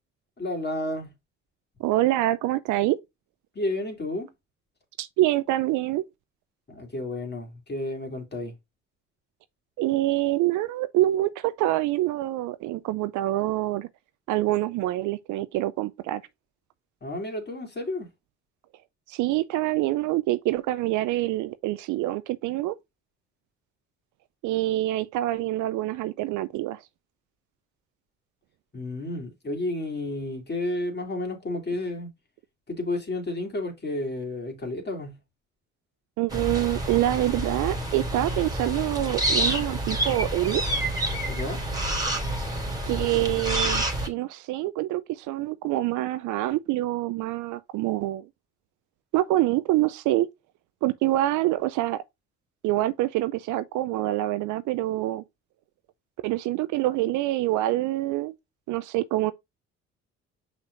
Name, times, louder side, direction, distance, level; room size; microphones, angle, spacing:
voice 1, 0.4-1.1 3.5-4.3 6.7-8.5 17.0-18.1 28.7-32.1 32.7-35.2 41.3-41.6, left 2 dB, 30° left, 2.7 m, -31 dB
voice 2, 1.8-3.0 5.0-6.0 9.8-13.9 14.3-16.2 19.1-22.8 24.4-26.8 36.2-40.6 42.9-48.3 49.1-50.3 50.8-52.0 52.6-55.2 56.2-58.4 58.7-59.3, right 16 dB, 60° right, 0.5 m, -26 dB
sound 1, 36.3-44.1, right 1 dB, 10° right, 2.5 m, -28 dB
6.6 x 5.6 x 2.5 m
hypercardioid pair, 55°, 35 cm